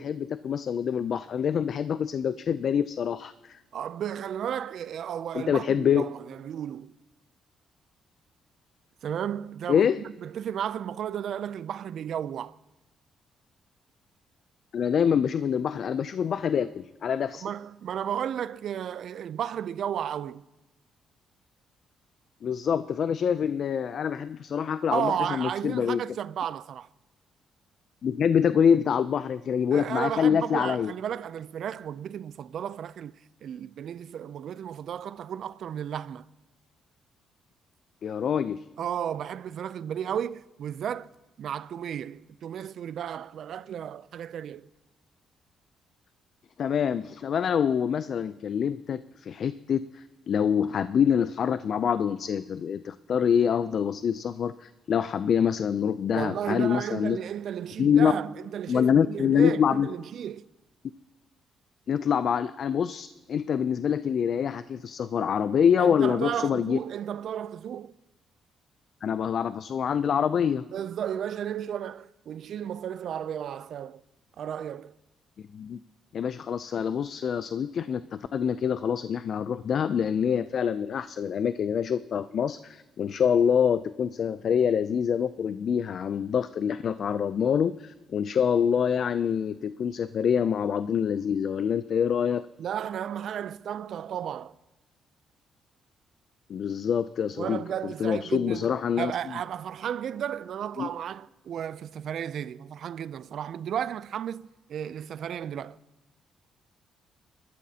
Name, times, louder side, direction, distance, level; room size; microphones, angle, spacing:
voice 1, 0.0-3.6 5.3-6.0 9.7-10.0 14.7-17.5 22.4-26.0 28.0-30.9 38.0-38.6 46.6-57.2 57.8-58.1 58.7-59.9 61.9-66.8 69.0-70.6 75.5-75.8 76.1-92.5 96.5-99.1 100.8-100.9, left 7 dB, 60° left, 0.4 m, -26 dB
voice 2, 3.7-6.9 9.0-12.5 17.4-20.4 24.9-26.9 29.7-36.2 38.8-41.1 41.4-44.7 56.1-60.5 65.8-67.9 70.7-74.0 74.4-74.9 92.6-94.5 97.4-105.8, right 9 dB, 65° right, 0.4 m, -33 dB
22.0 x 12.5 x 2.8 m
cardioid pair, 90°, 0 cm